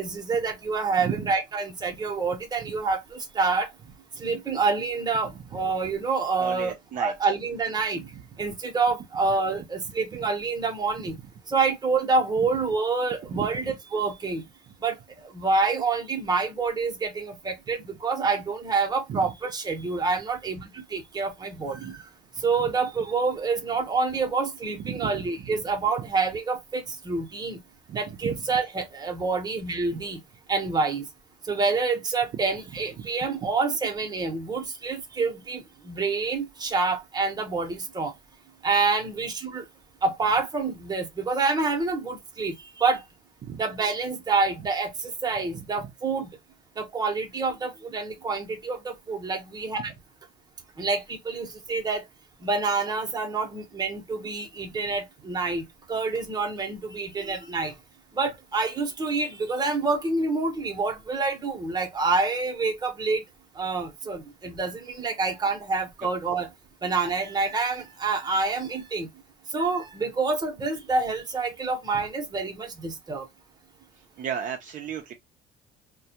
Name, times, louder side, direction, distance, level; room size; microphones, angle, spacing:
voice 1, 0.0-3.7 4.2-8.1 8.4-11.2 11.5-14.4 14.8-15.0 15.2-22.0 22.4-27.6 27.9-30.2 30.5-31.1 31.4-38.1 38.6-39.6 40.0-43.0 43.6-46.3 46.8-49.9 50.8-52.0 52.4-57.7 58.1-63.2 63.5-66.5 66.8-69.1 69.5-73.2, right 4 dB, 25° right, 0.9 m, -27 dB
voice 2, 6.4-7.1 13.3-13.5 19.1-19.2 21.7-21.9 24.8-25.2 27.9-28.4 43.4-43.6 74.2-75.1, right 8 dB, 50° right, 0.5 m, -33 dB
2.2 x 2.2 x 2.7 m
cardioid pair, 105°, 17 cm